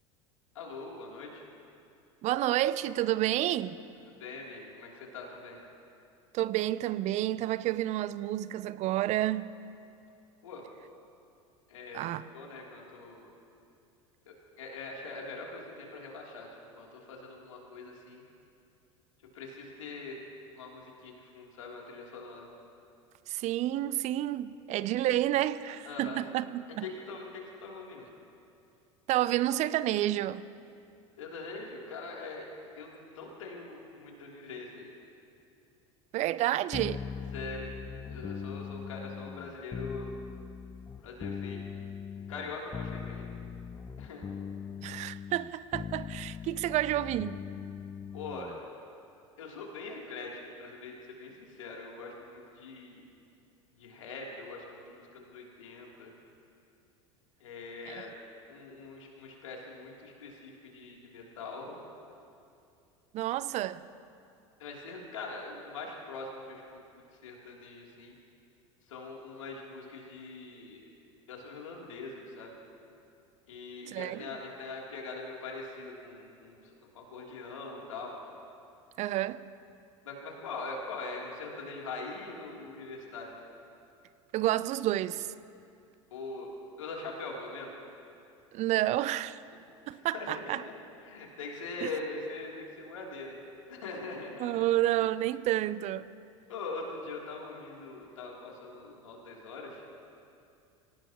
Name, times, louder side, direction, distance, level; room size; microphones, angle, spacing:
voice 1, 0.5-1.4 4.2-5.6 10.4-10.6 11.7-13.3 14.6-18.2 19.3-20.2 20.5-22.5 25.8-26.2 26.8-28.1 31.2-32.5 32.8-34.9 37.3-37.7 38.1-40.2 41.0-41.6 42.3-43.3 44.0-44.6 48.1-48.5 49.4-53.0 53.8-56.1 57.4-58.1 58.5-61.8 64.6-66.8 67.2-68.1 68.9-70.8 71.3-72.6 73.5-76.6 76.9-78.1 80.0-83.3 86.1-86.5 86.8-87.7 89.9-90.8 91.0-93.3 93.7-94.7 96.5-100.0, left 3 dB, 80° left, 3.2 m, -42 dB
voice 2, 2.2-3.8 6.3-9.5 11.9-12.2 23.3-26.8 29.1-30.4 36.1-37.0 44.8-47.4 57.9-58.0 63.1-63.8 73.9-74.3 79.0-79.4 84.3-85.3 88.5-89.4 89.9-90.6 91.8-91.9 94.4-96.1, right 14 dB, 45° right, 0.6 m, -30 dB
sound 1, 36.7-48.6, left 7 dB, 15° left, 0.3 m, -40 dB
23.0 x 18.5 x 3.0 m
hypercardioid pair, 80°, 16 cm